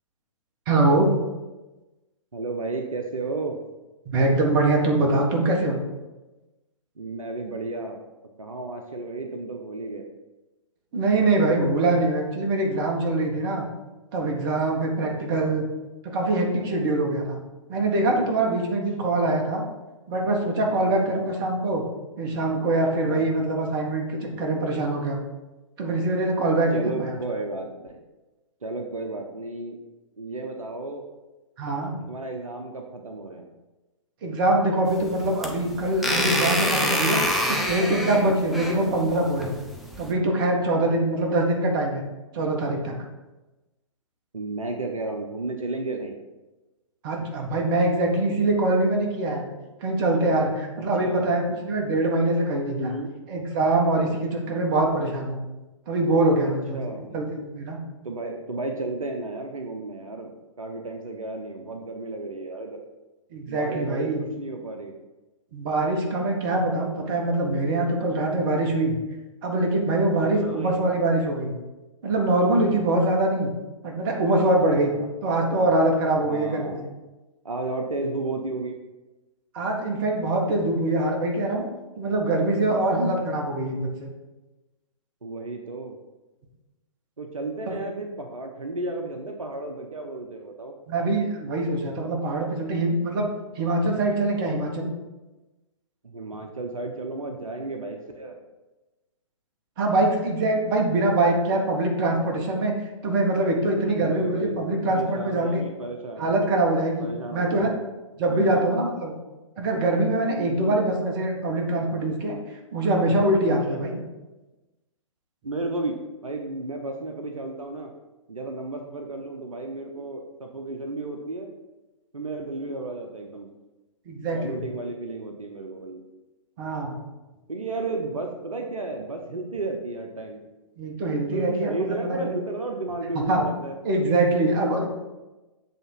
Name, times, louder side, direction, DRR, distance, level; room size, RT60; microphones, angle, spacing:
voice 1, 0.7-1.1 4.1-5.8 10.9-13.7 14.1-15.6 16.0-17.4 17.7-19.6 20.1-21.8 22.2-25.2 25.8-27.2 31.6-32.1 34.2-37.2 37.5-39.5 40.0-42.0 42.3-42.9 47.0-49.4 49.8-52.9 53.3-55.4 55.9-57.8 63.3-64.2 65.5-69.0 69.4-71.5 72.0-73.5 73.8-74.9 75.2-76.8 79.5-81.7 82.0-84.1 87.7-87.8 90.9-93.3 93.5-94.9 99.8-102.8 103.0-105.6 106.2-107.7 108.2-109.1 109.6-112.4 112.7-114.0 124.1-124.6 126.6-127.0 130.8-132.3 133.3-133.4 133.8-134.9, right 2 dB, 40° right, 1 dB, 1.4 m, -23 dB
voice 2, 2.3-3.6 7.0-10.1 15.0-15.6 18.6-18.7 19.0-19.3 20.7-21.3 23.1-23.4 26.7-28.0 28.6-29.8 30.2-31.1 32.1-33.5 38.7-38.9 44.3-46.2 50.8-51.2 52.6-53.1 56.4-57.1 58.0-60.3 60.6-62.8 63.5-65.0 70.2-70.8 74.9-75.1 75.4-75.8 76.2-76.9 77.4-78.8 85.2-86.0 87.2-90.7 96.0-98.4 104.0-106.3 107.0-107.8 108.2-108.7 110.4-110.8 113.7-113.8 115.4-117.9 118.3-121.5 122.1-123.5 124.3-126.0 127.5-130.4 131.3-133.7, right 2 dB, 85° right, 3 dB, 0.8 m, -33 dB
sound 1, 34.9-40.1, equal, ahead, 0.6 m, -27 dB
8.0 x 3.6 x 4.5 m, 1.1 s
figure-of-eight pair, 125°, 17 cm